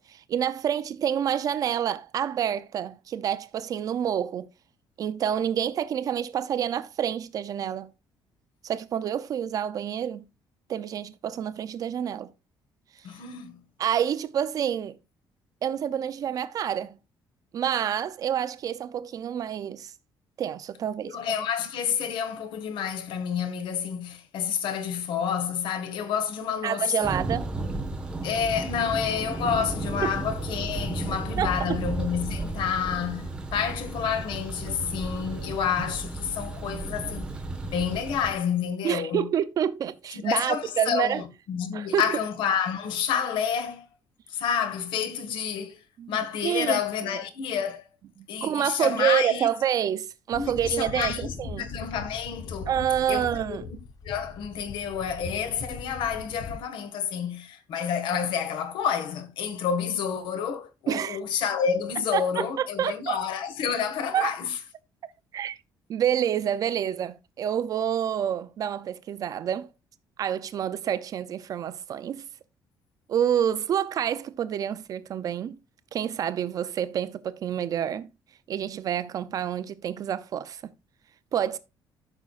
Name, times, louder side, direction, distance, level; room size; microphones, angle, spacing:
voice 1, 0.0-4.5 5.0-7.9 8.6-10.2 10.7-12.3 13.8-15.0 15.6-17.0 17.5-19.9 20.4-21.2 26.6-27.5 30.0-30.1 31.4-31.8 38.8-41.2 41.7-42.2 46.0-46.8 48.4-51.6 52.7-53.7 60.9-61.2 62.1-63.2 64.1-64.3 65.3-65.6 65.9-69.7 70.2-72.2 73.1-75.6 75.9-78.1 78.5-80.7 81.3-81.6, right 9 dB, 45° right, 0.5 m, -28 dB
voice 2, 13.0-13.6 21.0-27.1 28.2-37.3 37.6-39.3 40.3-43.9 44.3-45.8 46.1-47.8 48.3-49.5 50.3-52.7 53.1-53.6 54.0-64.5, left 7 dB, 75° left, 1.7 m, -29 dB
Thunder, 27.0-38.4, right 2 dB, 10° right, 1.4 m, -33 dB
sound 1, 50.3-56.6, left 5 dB, 45° left, 1.0 m, -40 dB
13.5 x 6.2 x 2.5 m
cardioid pair, 160°, 8 cm